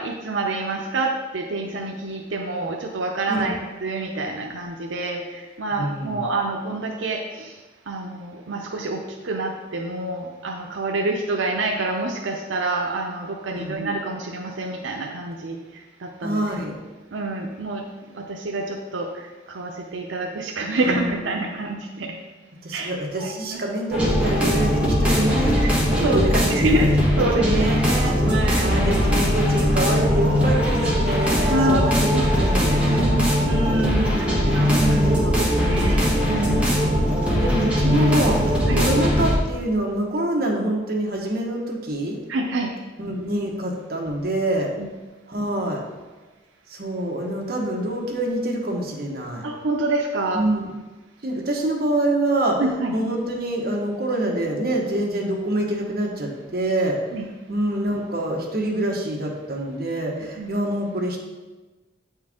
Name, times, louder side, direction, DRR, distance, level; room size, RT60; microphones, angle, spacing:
voice 1, 0.0-7.5 7.9-15.6 16.0-16.4 17.1-17.8 18.1-22.1 22.7-22.9 23.2-23.6 25.0-25.2 25.6-25.7 26.0-26.2 26.5-26.9 27.2-27.7 28.2-28.8 29.3-29.4 31.5-32.3 32.8-36.8 38.7-38.9 42.3-42.7 44.8-44.9 49.4-50.5 52.6-52.9 57.1-57.2 60.4-60.5, right 2 dB, 90° right, 1 dB, 0.6 m, -27 dB
voice 2, 5.7-6.2 13.5-13.8 16.2-16.7 20.8-21.5 22.6-25.6 25.9-26.8 27.3-28.2 28.6-33.1 33.9-35.3 37.2-42.2 43.0-44.7 45.3-45.8 46.7-49.4 50.3-50.7 51.2-52.6 52.9-57.0 57.5-61.2, right 1 dB, 50° right, -1 dB, 1.2 m, -26 dB
sound 1, 23.9-39.3, equal, 5° right, 1.4 m, -20 dB
8.4 x 4.5 x 3.6 m, 1.2 s
head